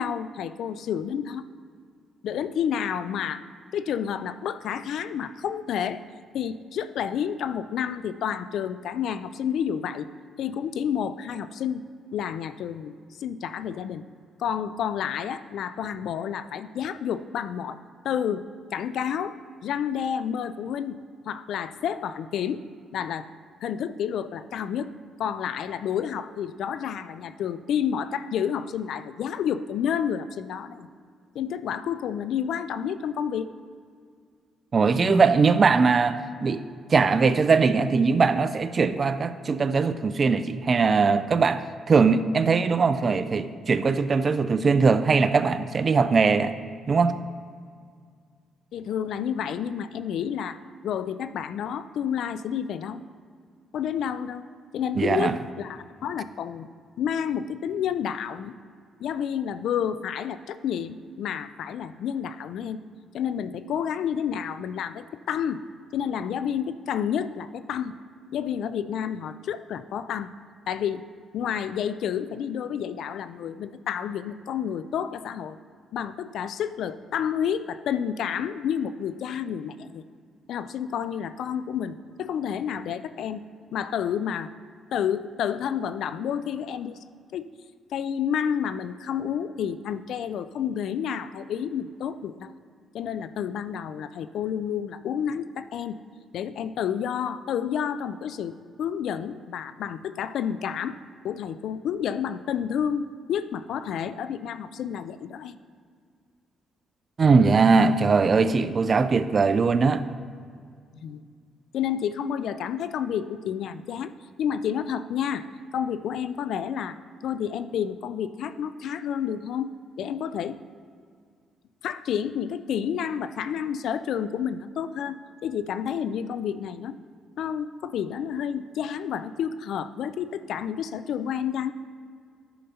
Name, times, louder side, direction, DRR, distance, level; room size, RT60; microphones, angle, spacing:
voice 1, 0.0-1.5 2.2-3.4 3.7-6.0 6.3-10.1 10.4-11.8 12.1-14.0 14.4-17.8 18.0-18.5 18.7-21.0 21.3-22.6 22.9-23.3 23.6-24.9 25.2-30.9 31.3-33.5 35.0-35.2 48.7-53.0 53.7-54.4 54.7-56.7 57.0-58.5 59.0-62.8 63.1-65.6 65.9-67.9 68.3-70.3 70.7-71.0 71.3-75.6 75.9-80.0 80.5-84.5 84.9-87.0 87.3-87.5 87.9-92.5 92.9-96.0 96.3-101.0 101.2-105.6 111.0-111.2 111.7-114.1 114.4-115.5 115.7-117.0 117.2-120.6 121.8-127.0 127.4-131.7, left 8 dB, 75° left, 13 dB, 0.4 m, -30 dB
voice 2, 34.7-36.6 36.9-46.5 46.9-47.2 55.0-55.4 107.2-110.0, right 4 dB, 40° right, 12 dB, 0.4 m, -21 dB
10.0 x 5.3 x 4.3 m, 2.1 s
cardioid pair, 90°, 0 cm